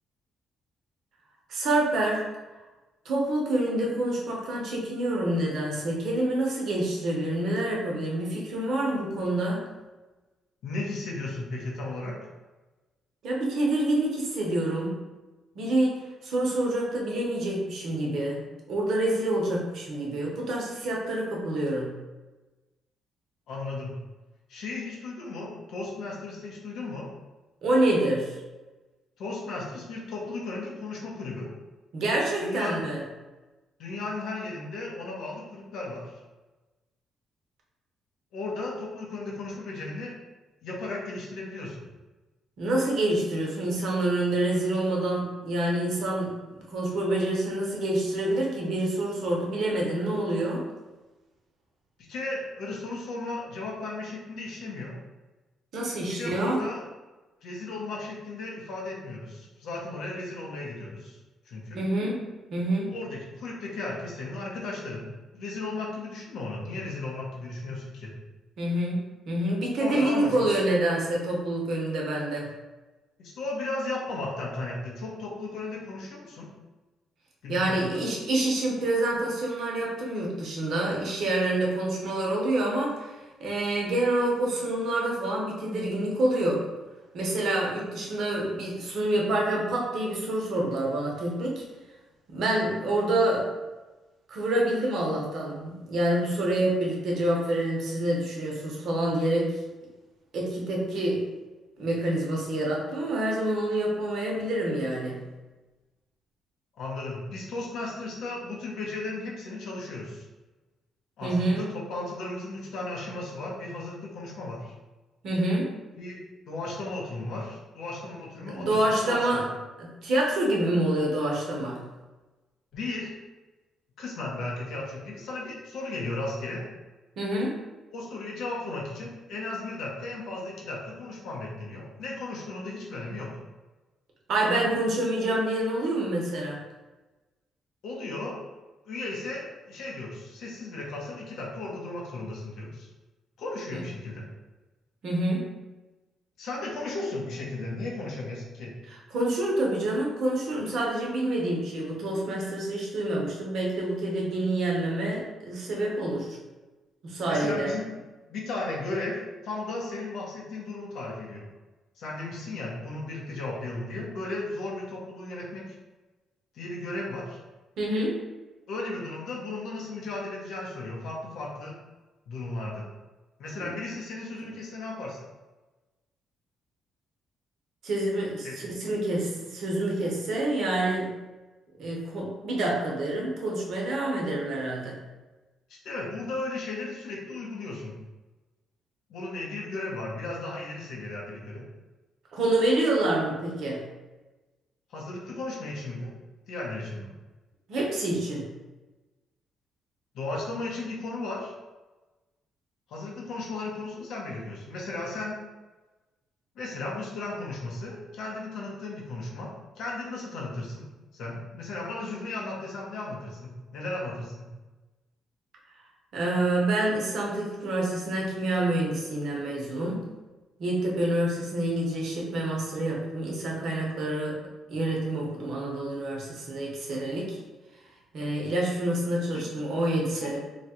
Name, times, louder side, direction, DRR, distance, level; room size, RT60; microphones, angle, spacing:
voice 1, 1.5-2.2 3.0-9.6 13.2-15.0 15.5-18.4 18.7-21.9 27.6-28.3 31.9-33.0 42.6-50.6 55.7-56.6 61.7-62.2 62.5-62.9 68.6-72.5 77.5-86.6 87.1-91.6 92.3-93.5 94.3-99.6 100.3-101.2 101.8-105.2 111.2-111.7 115.2-115.7 118.5-119.4 119.8-121.8 127.2-127.5 134.3-136.6 143.7-143.8 145.0-145.5 148.9-156.4 157.0-157.7 167.8-168.2 177.8-181.1 181.8-185.0 192.3-193.8 197.7-198.5 216.1-220.0 220.6-224.4 224.7-227.4 228.1-230.4, right 1 dB, 70° right, -2 dB, 1.1 m, -27 dB
voice 2, 10.6-12.1 23.5-23.9 24.5-27.1 29.2-31.5 32.4-32.9 33.8-36.1 38.3-40.1 40.6-41.8 52.1-55.0 56.1-56.8 57.4-61.2 61.5-61.8 62.9-65.0 65.3-68.1 69.8-70.6 73.2-76.5 77.4-78.0 106.8-110.3 111.2-114.7 116.0-116.2 116.5-119.5 122.7-123.1 124.0-126.7 127.9-133.3 137.8-138.4 138.9-142.9 143.4-144.2 146.4-148.7 157.3-157.9 158.3-159.2 159.4-161.4 162.0-165.6 166.5-167.4 168.7-171.7 172.3-172.9 173.4-175.2 178.4-178.6 185.7-187.9 189.1-191.6 194.9-196.1 196.5-197.1 200.1-201.5 202.9-205.3 206.5-209.5 209.8-210.8 211.1-214.4 229.3-229.5 230.1-230.4, left 2 dB, 75° left, -2 dB, 1.0 m, -35 dB
3.1 x 2.5 x 4.3 m, 1.1 s
cardioid pair, 90°, 0 cm